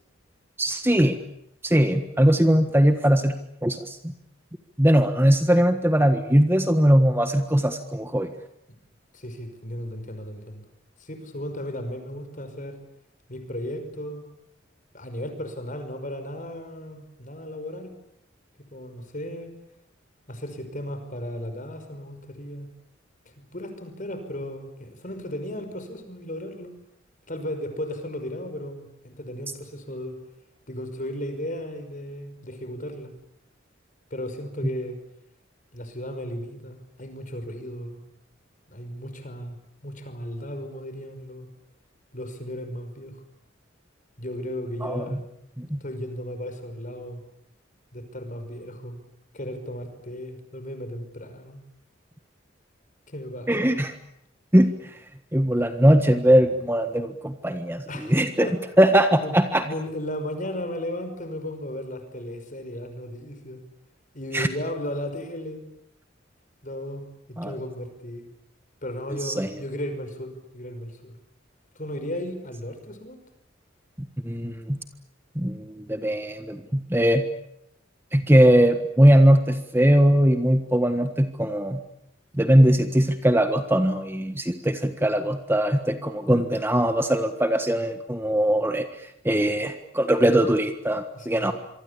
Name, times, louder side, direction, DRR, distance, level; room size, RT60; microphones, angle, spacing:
voice 1, 0.6-1.2 1.6-3.3 3.6-4.1 4.8-8.3 44.8-45.2 45.6-45.8 53.5-53.9 54.5-54.7 55.3-57.8 58.1-58.5 58.8-59.6 64.3-64.5 67.4-67.6 69.2-69.5 74.2-74.8 75.3-77.2 78.1-81.8 82.3-88.9 89.2-91.5, equal, 10° right, 8 dB, 1.5 m, -20 dB
voice 2, 9.1-10.6 11.0-12.8 13.3-14.3 14.9-17.9 18.7-19.5 20.3-22.7 23.5-26.7 27.3-30.2 30.7-33.1 34.1-35.0 35.7-38.0 38.7-39.6 39.8-41.5 42.1-43.2 44.2-45.2 45.8-47.2 47.9-49.0 49.3-51.6 53.1-53.5 57.9-58.6 59.2-59.4 59.6-63.6 64.1-65.6 66.6-68.3 68.8-71.1 71.8-73.2 91.1-91.5, equal, 40° left, 9 dB, 5.6 m, -35 dB
26.5 x 24.0 x 8.6 m, 0.78 s
head